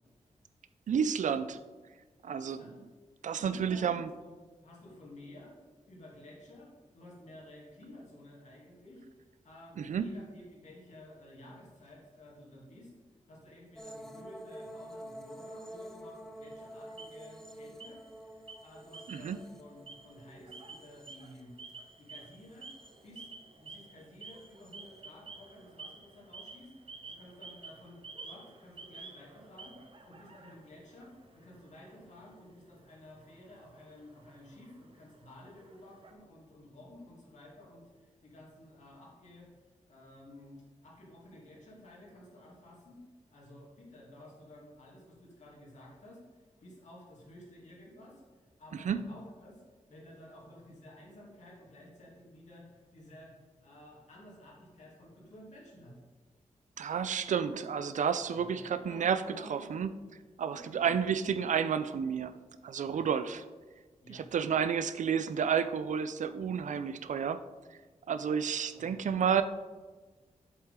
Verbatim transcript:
Island. Also das natürlich am, hast du von Meer über Gletscher, du hast mehrere Klimazonen eigentlich. Ähm, je mhm. nachdem, in welcher äh, Jahreszeit äh, du da bist, hast du entweder gehügelte Fauna und Flora oder du hast gletscherartige Pässe. Äh, du hast quasi Mhm. von, von heiß über die, die Geysire bis, du siehst Geysire über hundert Grad, trockenes Wasser, das da rausschießt. Du kannst dann äh, von dort kannst du gleich weiterfahren und bist auf einem Gletscher. Dann kannst du weiterfahren und bist auf einer Fähre, auf einem, auf einem Schiff und kannst Wale beobachten und, und Robben und so weiter und die ganzen äh, abge, ähm, abgebrochenen Gletscherteile kannst du anfassen. Also bitte, da hast du dann alles, was du jetzt gerade gesagt hast, bis auf das höchste Irgendwas. Aber dann Mhm. auch das, wenn er dann auch noch diese Einsamkeit und gleichzeitig wieder diese äh, Andersartigkeit von Kultur und Menschen hat. Das stimmt. Also da hast du wirklich gerade einen Nerv getroffen. Aber es gibt einen wichtigen Einwand von mir. Also Rudolf. Ich habe Ja. da schon einiges gelesen. Der Alkohol ist ja unheimlich teuer. Also ich denke mal,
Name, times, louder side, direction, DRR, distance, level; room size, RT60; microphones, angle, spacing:
voice 1, 0.9-1.6 2.2-2.6 3.2-4.1 9.8-10.0 19.1-19.4 48.8-49.1 56.8-59.9 60.4-62.3 62.6-63.4 64.1-67.4 68.1-69.4, right 7 dB, 75° right, 12 dB, 0.4 m, -31 dB
voice 2, 2.3-2.8 3.4-4.0 4.6-5.6 5.9-12.9 13.3-18.0 18.6-21.6 22.0-22.7 23.0-26.7 27.1-29.8 30.0-43.0 43.3-49.6 49.9-56.0 58.3-59.9 60.5-60.9 62.9-63.2 64.0-64.3 68.7-69.0, left 1 dB, 65° left, -3 dB, 2.6 m, -53 dB
sound 1, 13.8-21.9 22.3-23.2 24.4-24.7, right 1 dB, 5° left, 0.6 m, -49 dB
sound 2, 16.4-17.5 17.8-18.2 18.5-19.5 19.7-36.1, right 4 dB, 45° right, 0.9 m, -51 dB
8.0 x 7.3 x 3.7 m, 1.3 s
wide cardioid pair, 135°, 13 cm